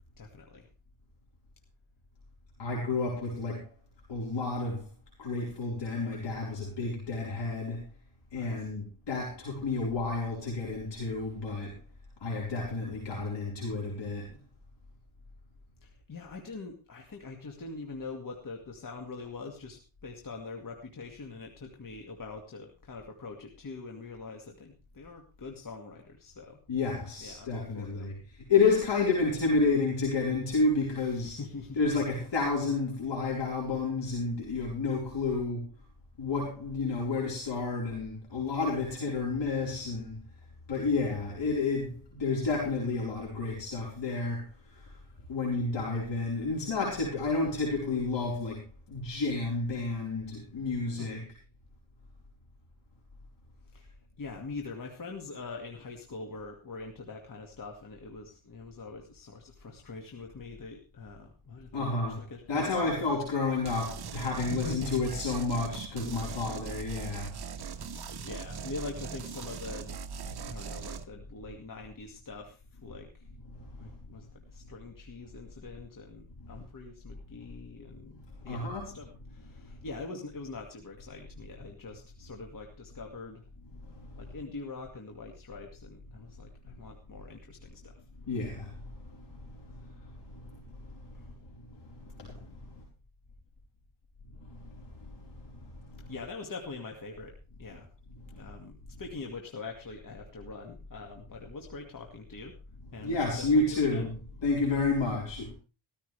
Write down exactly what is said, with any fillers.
Definitely. I grew up with like a lot of Grateful Dead. My dad was a big Deadhead, and that took me a while to get into, but I have definitely gotten into it a bit. Yeah, I didn't, I think I just didn't even know what the, the sound really was, just based on their reputation, and it took me a while to kind of approach it too and realize that they, they are good songwriters, so. Yes, yeah, definitely. It is kind of intimidating to get into because there's like a thousand live albums and you have no clue what, you know, where to start, and a lot of it's hit or miss, and but yeah, it, it there's definitely a lot of great stuff there when you dive in. And it's not typ- I don't typically love like jam band music. Yeah, me either. My friends uh, in high school were, were into that kind of stuff, and it was it was always a source of frustration with me. They, uh, what uh-huh. like a- That's how I felt growing up, having listened to it so much because of my father. Yeah. Yeah, I mean, like I think some of the, I don't know, like the late nineties stuff, like was it like a String Cheese Incident and Humphreys McGee and yeah, uh-huh. stuff. Yeah, it was it was not super exciting to me. I just sort of like discovered like indie rock and the White Stripes, and I was like, I want more interesting stuff. Yeah. Yeah, that was definitely my favorite. Yeah. Um, speaking of which, though, actually, I have to run. Um, but it was great talking to you. And yes, you too. Thank you very much.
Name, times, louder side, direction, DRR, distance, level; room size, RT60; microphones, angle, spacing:
voice 1, 0.2-0.7 8.3-8.5 15.8-26.6 27.2-28.1 31.0-31.8 51.0-51.3 53.7-53.9 54.2-63.0 64.3-65.0 67.6-69.9 70.4-72.6 72.8-73.1 73.8-78.7 78.9-83.4 84.2-87.9 91.1-91.2 96.1-97.3 97.6-97.9 98.3-98.7 99.0-102.5 102.9-104.1, left 3 dB, 40° left, 2 dB, 2.3 m, -43 dB
voice 2, 2.6-3.7 4.1-4.9 5.2-7.8 8.3-11.8 12.2-14.4 26.7-28.1 28.5-31.4 31.8-35.7 36.2-40.3 40.7-44.9 45.3-51.3 61.7-62.2 62.5-67.4 67.7-68.2 70.3-70.5 73.5-73.9 76.4-76.5 78.4-78.9 83.9-84.2 88.3-91.3 91.5-92.8 94.4-96.1 98.3-98.4 103.0-105.5, left 3 dB, 60° left, -3 dB, 4.7 m, -31 dB
sound 1, 63.7-71.0, right 6 dB, 50° right, 1.2 m, -40 dB
15.5 x 14.5 x 3.4 m, 0.31 s
cardioid pair, 110°, 49 cm